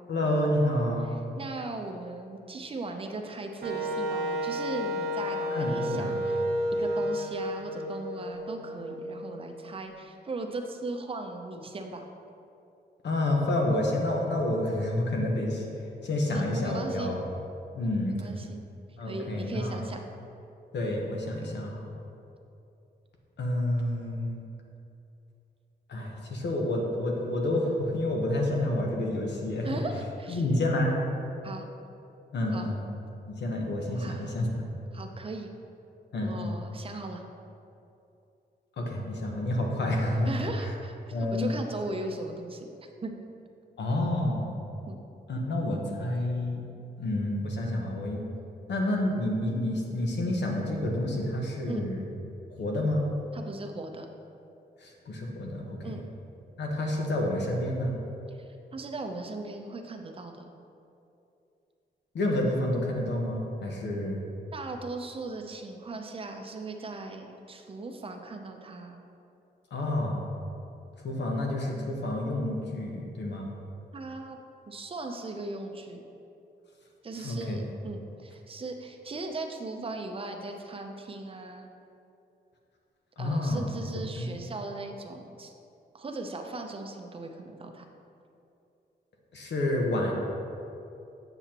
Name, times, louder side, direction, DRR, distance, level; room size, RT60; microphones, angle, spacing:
voice 1, 0.1-1.1 5.5-6.2 13.0-15.6 16.0-17.3 17.7-18.2 19.0-19.8 20.7-21.8 23.4-24.4 25.9-29.8 30.3-31.0 32.3-32.8 33.3-34.5 36.1-36.6 38.8-40.3 40.6-40.7 41.1-41.5 43.8-44.5 45.3-46.6 47.0-48.2 48.7-52.0 52.5-53.0 54.8-55.8 56.6-57.9 62.1-64.3 69.7-70.2 71.0-73.5 77.2-77.6 83.2-83.7 84.2-84.3 89.3-90.1, left 1 dB, 85° left, 0 dB, 1.1 m, -29 dB
voice 2, 1.1-6.4 6.7-12.1 16.3-17.1 18.1-18.6 19.0-20.0 21.3-21.4 29.6-30.4 31.4-31.7 32.5-32.7 34.0-34.4 34.9-35.5 36.2-37.3 40.3-42.7 43.0-43.1 44.9-45.0 51.7-51.9 53.3-54.1 55.8-56.0 58.4-60.5 64.5-69.0 73.9-74.4 74.7-76.0 77.0-81.7 83.2-85.5 85.9-87.8, right 2 dB, 30° right, 4 dB, 0.6 m, -38 dB
Wind instrument woodwind instrument, 3.6-9.4, equal, 70° right, 0.9 m, -31 dB
8.2 x 6.9 x 2.9 m, 2.7 s
wide cardioid pair, 160°, 18 cm